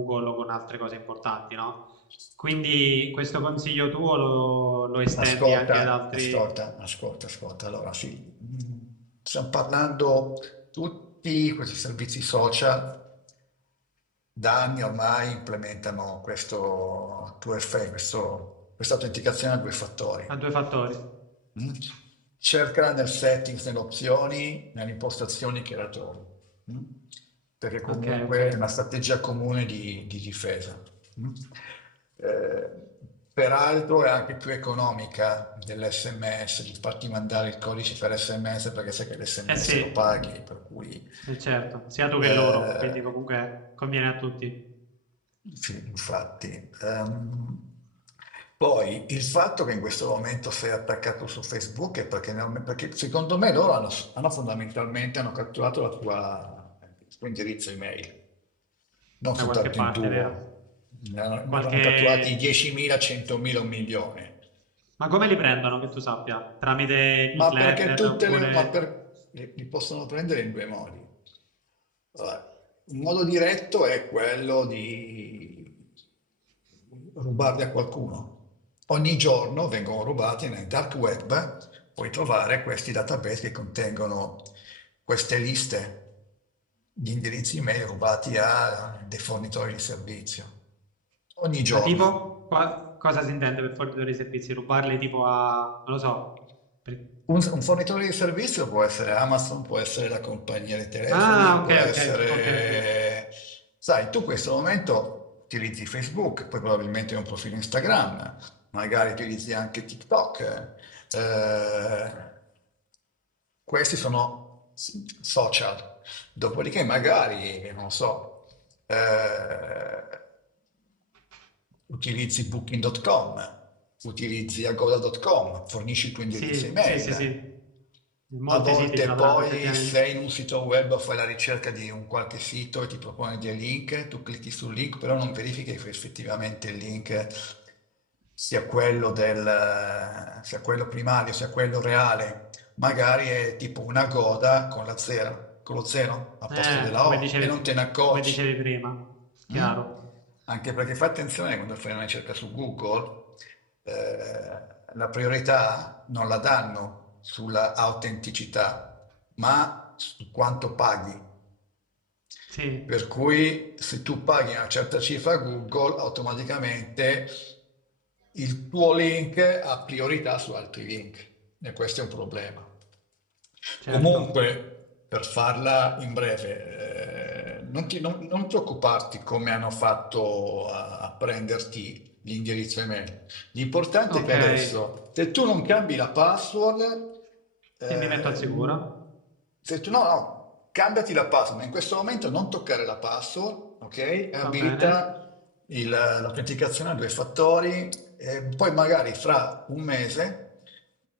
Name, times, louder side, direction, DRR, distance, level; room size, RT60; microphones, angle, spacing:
voice 1, 0.0-1.7 2.4-6.4 20.3-21.0 27.9-28.5 39.5-39.9 41.3-43.5 43.8-44.5 59.4-60.3 61.5-62.3 65.0-68.6 91.7-92.1 92.5-92.7 93.0-96.2 96.9-97.0 101.1-102.8 126.4-127.3 128.3-129.3 129.6-129.9 146.5-147.5 148.1-148.9 149.5-149.9 162.5-162.8 173.8-174.2 184.1-184.7 187.9-188.8 194.4-194.9, right 4 dB, 90° right, 8 dB, 1.0 m, -25 dB
voice 2, 5.2-8.9 9.3-10.5 10.8-10.9 11.2-12.8 14.4-18.4 18.8-20.3 21.6-21.9 22.4-26.2 26.7-26.9 27.6-30.8 31.2-31.8 32.2-32.7 33.4-41.4 42.2-43.0 45.5-47.6 48.3-56.6 57.2-58.1 59.2-60.3 61.0-64.3 67.3-68.9 69.3-71.1 72.1-72.4 72.9-75.7 76.9-78.3 78.9-81.5 82.0-84.3 84.6-85.9 87.0-90.5 91.4-92.1 97.3-105.1 105.5-112.3 113.7-114.3 114.8-118.2 118.9-120.2 121.9-123.5 124.0-127.3 128.5-137.5 138.4-142.3 142.8-145.4 145.7-148.4 149.5-149.7 150.5-153.0 153.4-153.5 153.9-156.9 157.2-158.8 159.4-159.7 160.0-161.2 162.3-162.6 162.9-167.5 168.3-171.2 171.6-172.7 173.6-174.6 175.1-182.0 182.2-184.9 185.2-187.0 187.8-188.8 189.7-190.3 190.7-195.1 195.7-200.3 200.7-200.8, left 3 dB, 35° left, 10 dB, 0.6 m, -26 dB
9.2 x 7.8 x 4.2 m, 0.87 s
head